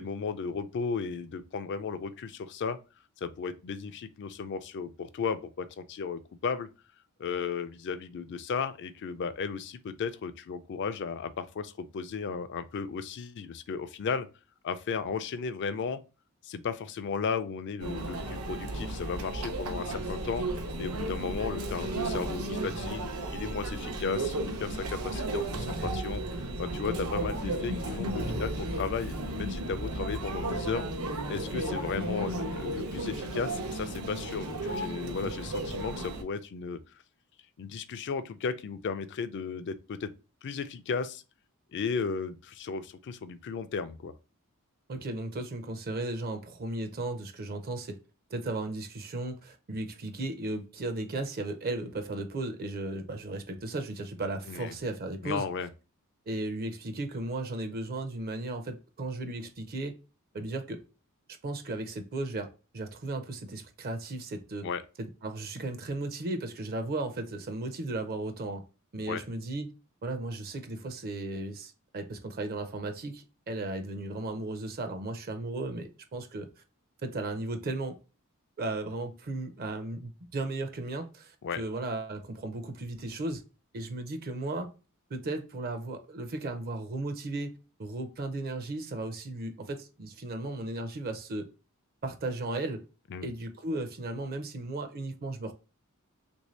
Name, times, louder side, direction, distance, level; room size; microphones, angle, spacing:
voice 1, 0.0-2.8 3.2-6.7 7.2-14.3 14.6-16.0 16.4-20.5 20.8-30.9 31.3-36.8 37.6-40.1 40.4-41.2 41.7-44.1 54.5-54.7 55.2-55.7 64.6-64.8 69.1-69.2 81.4-81.6 93.1-93.3, left 5 dB, 55° left, 0.4 m, -35 dB
Conversation / Chatter / Crowd, 17.8-36.2, right 1 dB, 80° right, 0.7 m, -34 dB
voice 2, 25.6-25.9 28.2-28.4 35.2-35.5 44.9-48.0 48.3-55.4 56.3-60.0 60.3-60.8 61.4-64.7 65.2-68.7 68.9-69.7 70.0-76.5 77.0-78.0 78.6-83.4 83.7-84.7 85.1-91.5 92.0-92.8 93.2-95.5, right 2 dB, 45° right, 0.5 m, -35 dB
3.3 x 2.6 x 3.1 m
head